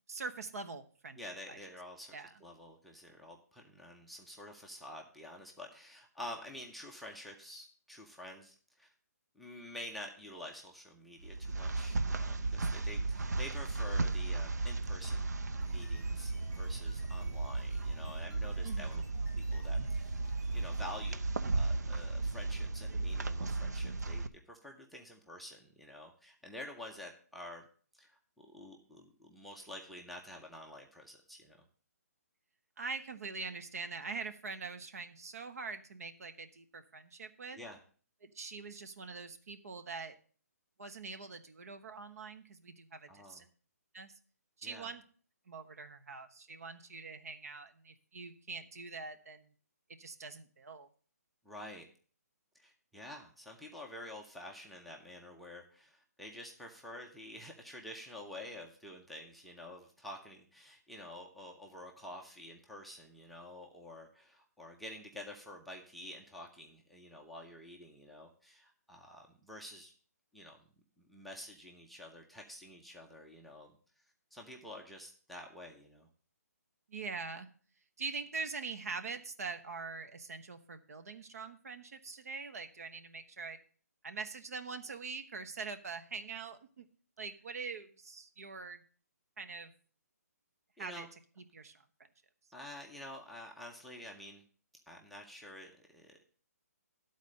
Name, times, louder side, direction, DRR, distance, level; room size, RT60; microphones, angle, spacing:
voice 1, 0.1-1.2 1.5-1.6 2.1-2.3 18.6-19.0 32.8-37.6 38.2-40.1 40.8-43.5 43.9-44.1 44.6-45.0 45.5-49.5 50.0-50.9 76.9-77.5 78.0-83.6 84.0-86.8 87.2-88.8 89.4-89.7 90.8-91.1 91.4-91.8, right 4 dB, 65° right, 9 dB, 1.0 m, -43 dB
voice 2, 1.2-8.9 9.4-19.0 19.4-20.1 20.5-21.3 21.5-27.6 28.0-31.6 37.5-37.8 43.1-43.4 44.6-44.9 51.4-51.9 52.6-69.9 70.3-70.6 71.0-73.7 74.3-76.1 90.8-91.1 92.5-94.4 94.9-96.2, left 1 dB, ahead, 0 dB, 0.5 m, -49 dB
sound 1, 11.2-24.3, right 3 dB, 90° right, 0.6 m, -35 dB
sound 2, 15.4-21.1, equal, 30° right, 3.6 m, -61 dB
11.5 x 4.1 x 6.3 m, 0.43 s
hypercardioid pair, 165°, 9 cm